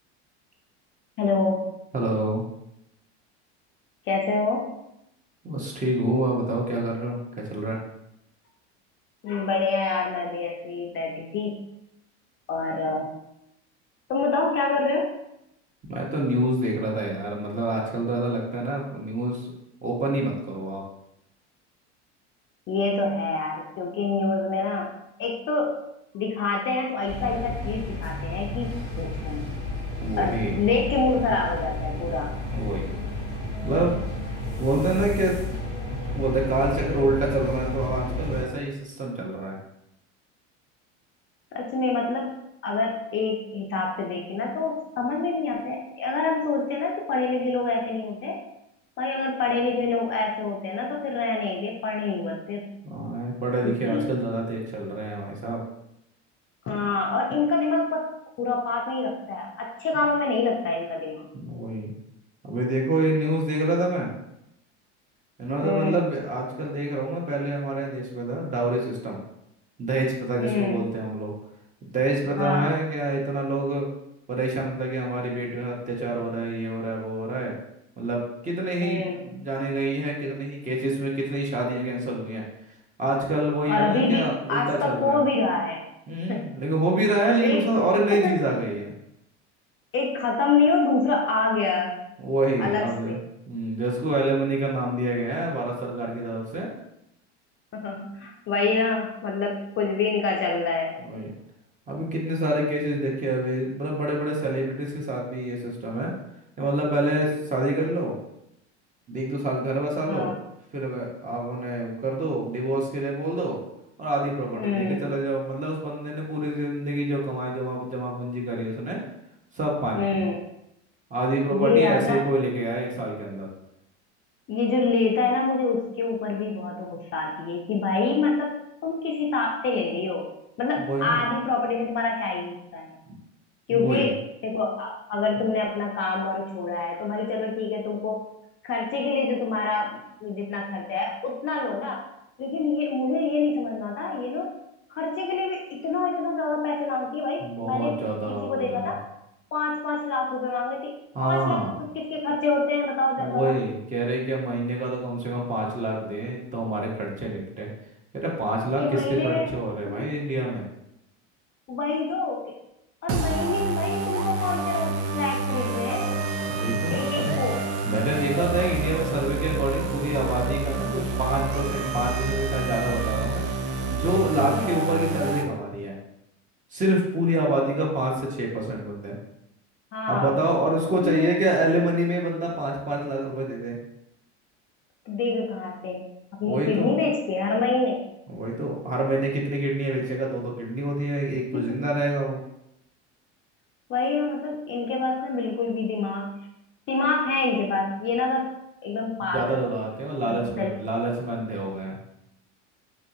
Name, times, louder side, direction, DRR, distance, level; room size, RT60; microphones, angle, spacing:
voice 1, 1.2-1.7 4.1-4.7 9.2-11.6 12.5-13.1 14.1-15.1 22.7-25.8 26.1-29.4 30.2-32.3 41.5-42.4 42.6-48.4 49.0-52.7 53.6-54.1 56.7-58.1 58.4-61.3 65.6-66.0 70.4-70.8 72.4-72.7 78.8-79.3 83.7-85.8 86.3-86.5 87.4-87.6 88.1-88.3 89.9-92.0 92.6-93.2 97.7-101.0 110.1-110.4 114.5-115.1 119.9-120.4 121.5-122.2 124.5-130.3 130.6-133.0 133.7-138.2 138.6-142.0 142.4-144.5 144.9-148.0 148.3-149.0 149.5-150.9 151.2-153.6 158.8-159.5 159.8-160.1 161.7-162.6 163.0-166.2 166.9-167.6 174.4-174.8 179.9-180.3 181.0-181.3 185.1-188.1 191.5-191.7 193.9-196.5 196.9-198.6 198.8-199.6 200.2-200.7, left 4 dB, 35° left, 0 dB, 0.4 m, -26 dB
voice 2, 1.9-2.4 5.4-7.2 7.5-7.8 15.9-19.5 19.8-20.8 30.0-30.5 32.5-32.9 33.6-34.0 34.6-35.6 35.9-39.6 52.8-55.6 61.5-61.9 62.4-64.1 65.4-69.2 69.8-71.3 71.8-73.9 74.3-77.6 78.0-82.4 83.0-85.2 86.1-88.9 92.2-93.2 93.5-96.7 101.1-101.3 101.9-106.1 106.6-108.2 109.1-110.3 110.7-113.6 114.0-119.0 119.5-120.3 121.1-123.5 130.8-131.2 133.1-133.2 133.7-134.1 147.4-149.0 151.1-151.8 153.2-157.7 158.1-160.6 166.5-167.4 167.8-173.4 173.9-176.0 176.7-179.1 180.1-183.8 186.4-186.9 188.3-192.4 199.2-202.0, right 1 dB, 20° right, -1 dB, 0.7 m, -27 dB
sound 1, 27.1-38.4, left 1 dB, 85° right, 1.4 m, -31 dB
sound 2, 163.1-175.4, right 3 dB, 65° right, 0.5 m, -28 dB
2.9 x 2.5 x 2.5 m, 0.81 s
hypercardioid pair, 95°, 35 cm